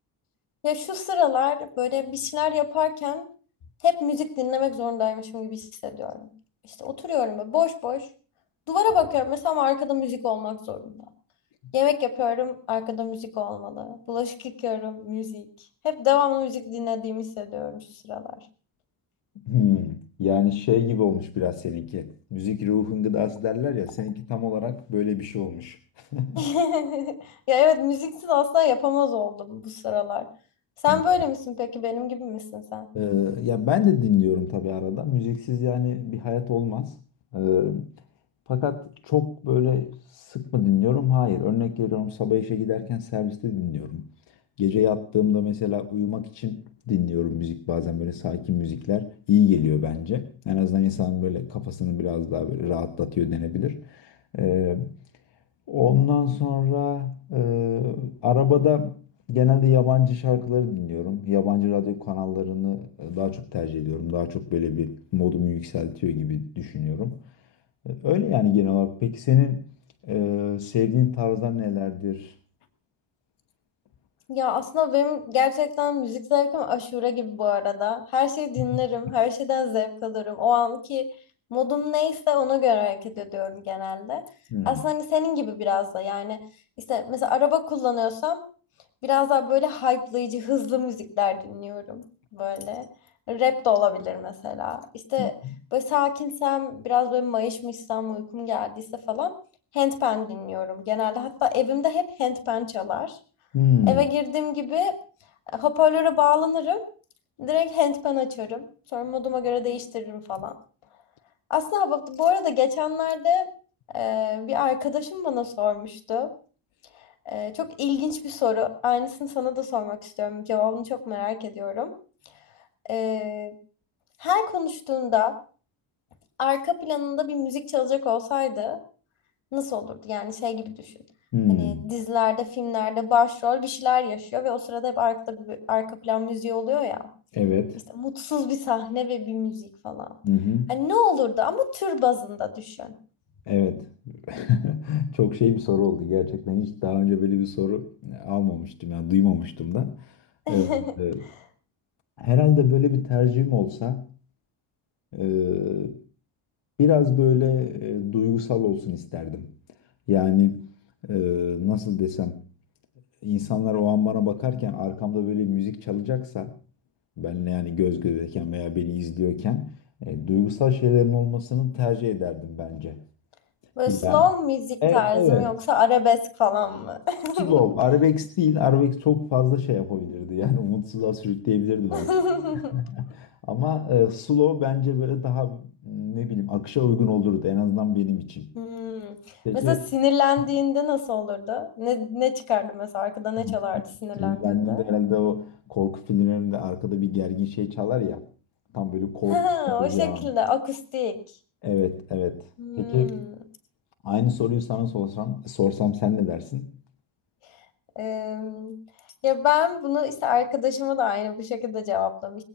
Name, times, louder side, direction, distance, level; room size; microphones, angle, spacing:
voice 1, 0.6-3.3 3.8-6.3 6.8-8.1 8.7-11.0 11.7-15.5 15.8-18.2 26.4-30.3 30.8-32.9 74.3-81.1 81.5-84.2 84.6-86.4 86.9-88.4 89.0-92.0 92.3-92.9 93.3-95.3 95.7-99.3 99.7-103.2 103.9-105.0 105.5-106.8 107.4-108.6 108.9-110.5 111.5-113.5 113.9-116.3 117.3-121.9 122.9-123.6 124.2-125.3 126.4-128.8 129.5-130.9 131.5-137.0 137.9-140.1 140.7-142.9 150.5-150.8 173.8-177.6 181.9-182.8 188.6-189.2 189.5-194.8 199.3-201.2 202.6-203.3 208.0-208.8 209.2-212.4, left 9 dB, 80° left, 2.2 m, -25 dB
voice 2, 19.4-25.8 26.1-26.5 30.9-31.0 32.9-36.9 37.3-37.9 38.5-44.0 44.6-54.9 55.7-59.0 59.3-67.2 67.8-69.6 70.0-72.3 78.6-78.8 84.5-84.8 95.2-95.5 103.5-104.0 131.3-131.8 137.3-137.8 140.2-140.7 143.5-150.1 150.5-150.7 151.0-151.2 152.2-154.1 155.1-156.0 156.8-159.5 160.1-160.7 161.0-162.4 163.2-166.5 167.2-169.7 170.0-173.0 173.9-174.2 174.8-175.5 177.3-182.1 182.7-188.5 189.4-189.8 193.4-193.6 194.2-198.2 198.7-200.3 201.6-202.4 202.8-203.2 204.0-206.7, left 10 dB, 60° left, 1.2 m, -24 dB
20.5 x 8.9 x 5.8 m
cardioid pair, 95°, 48 cm